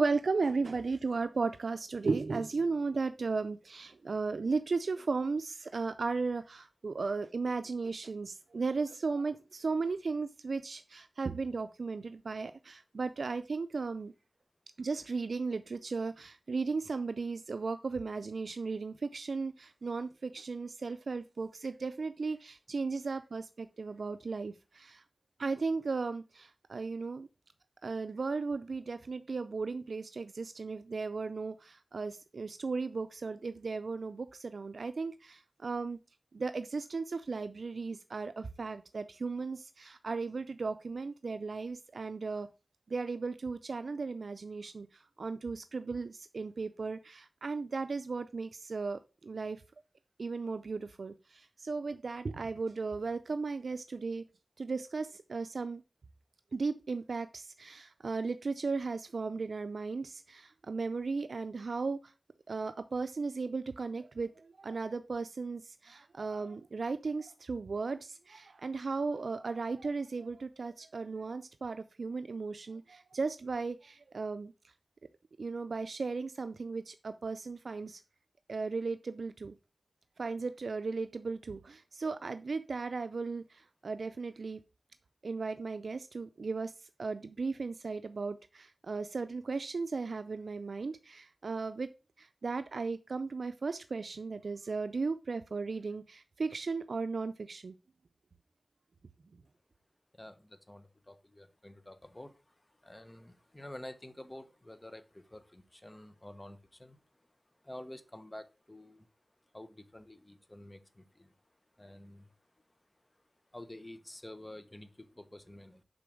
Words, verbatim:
Welcome everybody to our podcast today. As you know that um, uh, literature forms uh, our uh, imaginations. There is so much, so many things which have been documented by. But I think um, just reading literature, reading somebody's work of imagination, reading fiction, non-fiction, self-help books, it definitely changes our perspective about life. I think um, uh, you know uh, world would be definitely a boring place to exist in if there were no uh, s- uh, story books or if there were no books around. I think um, the existence of libraries are a fact that humans are able to document their lives and uh, they are able to channel their imagination onto scribbles in paper, and that is what makes uh, life even more beautiful. So with that, I would uh, welcome my guest today to discuss uh, some deep impacts uh, literature has formed in our minds, uh, memory, and how uh, a person is able to connect with another person's um, writings through words, and how uh, a writer is able to touch a nuanced part of human emotion just by um, you know by sharing something which a person finds uh, relatable to finds it uh, relatable to. So uh, with that, I will uh, definitely invite my guest to give us a d- brief insight about uh, certain questions I have in my mind. Uh, with that, I come to my first question, that is, uh, do you prefer reading fiction or non fiction? Yeah, that's a wonderful topic we are going to talk about. And you know, when I think about whether I prefer fiction or non-fiction, I always come back to how differently each one makes me feel and how they each serve a unique purpose in my life.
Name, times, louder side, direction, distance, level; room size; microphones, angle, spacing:
voice 1, 0.0-14.1 14.8-25.0 25.4-27.3 27.8-36.0 36.3-42.5 42.9-49.6 50.2-54.2 54.6-55.8 56.5-62.1 62.5-74.5 75.4-78.0 78.5-79.5 80.2-84.6 85.2-86.7 87.0-91.9 92.2-97.7, right 4 dB, 85° right, 0.4 m, -36 dB
voice 2, 100.1-107.0 107.6-109.1 109.5-111.3 111.8-112.3 113.5-115.8, left 1 dB, 20° left, 0.9 m, -49 dB
6.9 x 3.8 x 6.3 m
wide cardioid pair, 75°, 0 cm